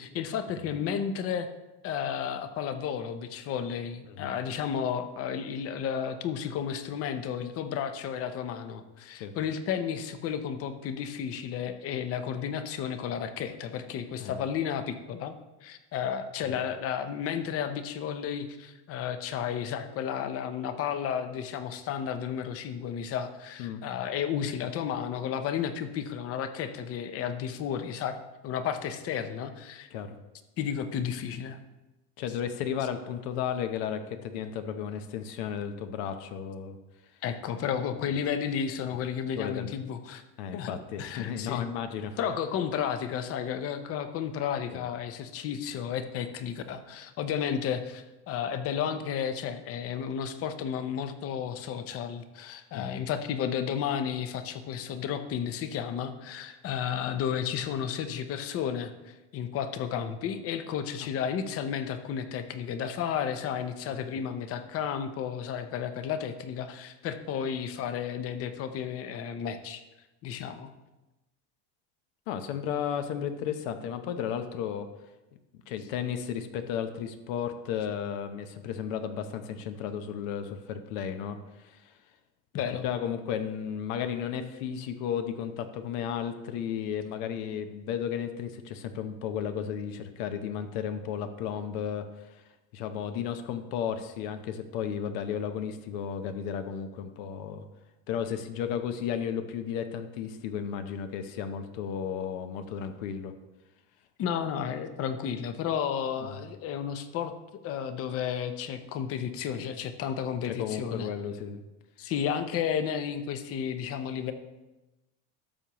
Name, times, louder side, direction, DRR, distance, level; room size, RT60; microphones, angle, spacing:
voice 1, 0.0-1.5 1.8-15.3 15.6-29.9 30.6-31.6 37.2-40.2 40.5-40.7 41.0-41.7 42.2-69.8 70.2-70.7 82.5-82.9 104.2-107.3 107.6-111.1 112.0-114.3, left 8 dB, 35° left, 10 dB, 0.7 m, -32 dB
voice 2, 32.2-36.8 39.4-39.7 40.4-42.2 44.7-44.9 52.7-53.0 63.9-64.2 72.3-74.9 75.5-82.0 82.8-92.4 92.7-97.6 98.1-103.3 110.4-111.6, left 8 dB, 70° left, 8 dB, 0.8 m, -34 dB
12.5 x 6.9 x 3.0 m, 1.0 s
cardioid pair, 160°, 40 cm